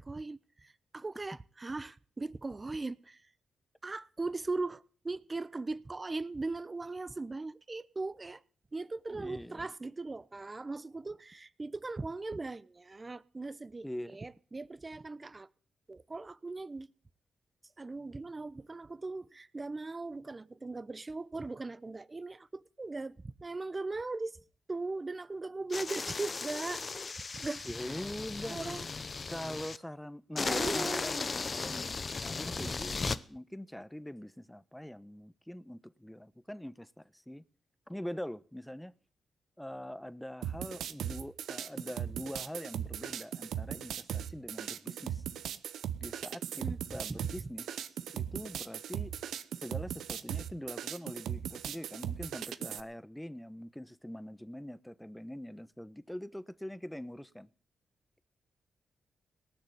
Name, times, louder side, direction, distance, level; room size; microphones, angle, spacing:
voice 1, 0.0-3.2 3.8-8.4 8.7-15.5 15.9-16.9 17.8-24.4 24.7-28.0 28.5-28.9 30.4-31.1 32.6-32.7 46.6-46.8 47.1-47.3, right 3 dB, 35° right, 0.8 m, -39 dB
voice 2, 9.1-9.7 13.8-14.2 27.6-28.6 29.3-37.4 37.9-38.9 39.6-45.2 46.0-46.7 46.9-47.7 48.1-49.1 49.5-57.5, equal, 5° left, 1.0 m, -43 dB
sound 1, 25.7-29.8 30.4-33.2, left 4 dB, 45° left, 0.7 m, -36 dB
sound 2, 40.4-52.8, right 10 dB, 80° right, 0.8 m, -38 dB
18.5 x 6.6 x 9.2 m
supercardioid pair, 40°, 0 cm